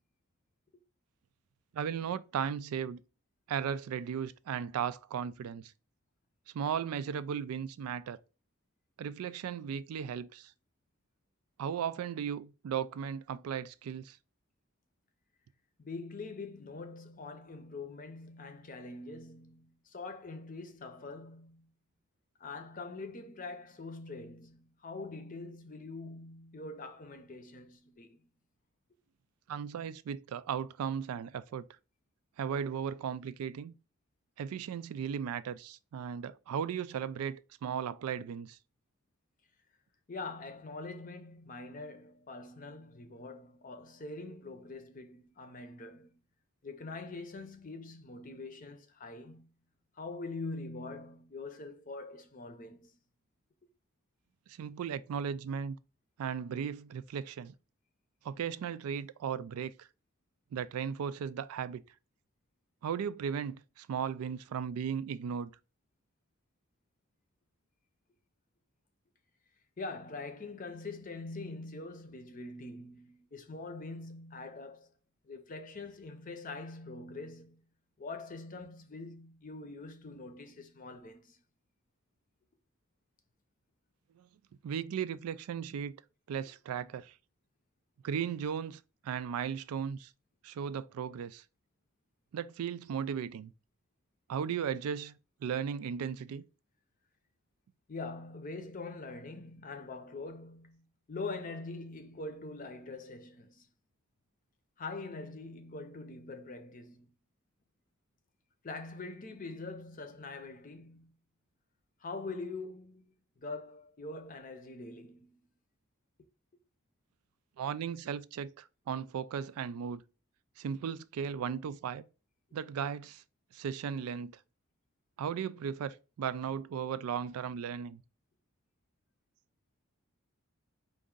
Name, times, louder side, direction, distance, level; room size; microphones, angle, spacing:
voice 1, 1.7-3.0 3.5-5.7 6.5-8.2 9.0-10.5 11.6-14.2 29.5-31.7 32.4-33.7 34.4-38.6 54.5-55.8 56.2-57.5 58.2-59.9 60.5-61.8 62.8-65.5 84.2-84.3 84.6-85.9 86.3-87.1 88.0-90.1 90.4-91.4 92.3-93.5 94.3-96.4 117.6-120.0 120.6-122.0 122.5-123.2 123.5-124.4 125.2-128.0, right 7 dB, 90° right, 0.3 m, -36 dB
voice 2, 15.8-21.7 22.4-28.2 40.1-46.2 46.6-49.5 50.0-52.9 69.8-74.9 75.3-77.6 78.0-81.4 97.9-103.7 104.8-107.1 108.6-111.1 112.0-115.4, left 3 dB, 40° left, 0.6 m, -44 dB
4.7 x 2.6 x 3.7 m
head